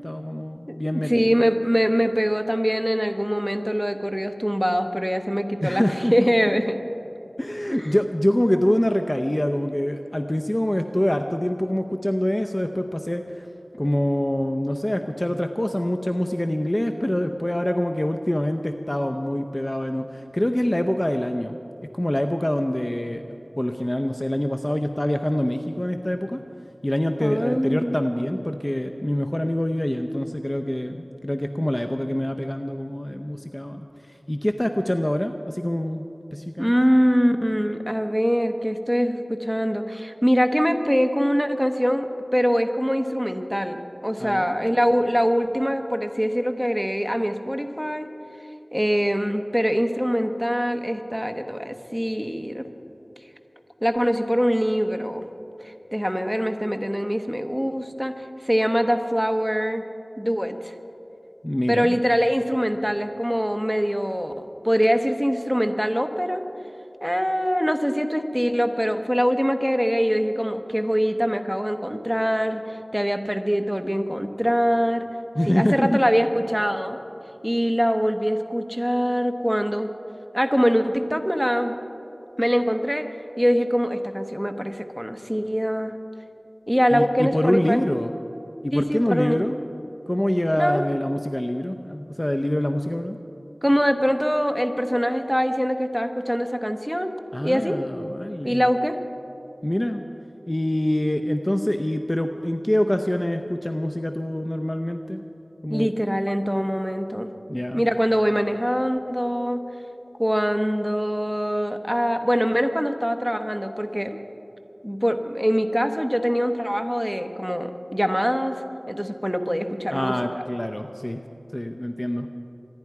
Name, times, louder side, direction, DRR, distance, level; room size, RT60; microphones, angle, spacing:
voice 1, 0.0-1.3 5.6-6.2 6.5-6.6 7.4-13.5 13.8-21.6 21.9-23.2 23.6-26.4 26.8-36.1 36.3-36.7 44.2-44.6 61.4-61.9 75.4-76.0 86.9-88.1 88.6-89.6 90.1-93.2 97.3-98.6 99.6-100.0 100.5-105.2 105.6-105.9 107.5-107.8 119.9-121.2 121.5-122.3, left 1 dB, 25° left, 5 dB, 0.7 m, -25 dB
voice 2, 1.1-5.8 6.1-6.8 7.7-7.9 27.2-28.0 36.6-42.1 42.3-48.1 48.7-52.6 53.8-55.3 55.6-59.8 60.2-60.7 61.7-64.3 64.6-66.4 67.0-75.0 75.5-77.0 77.4-79.9 80.3-81.8 82.4-83.1 83.4-85.9 86.7-87.8 88.7-89.5 90.6-90.9 93.6-97.1 97.4-97.8 98.4-99.0 105.7-107.3 107.7-109.6 110.2-114.2 114.8-118.6 118.9-120.4, equal, ahead, 6 dB, 1.1 m, -23 dB
25.5 x 10.5 x 4.8 m, 2.8 s
wide cardioid pair, 45°, 0 cm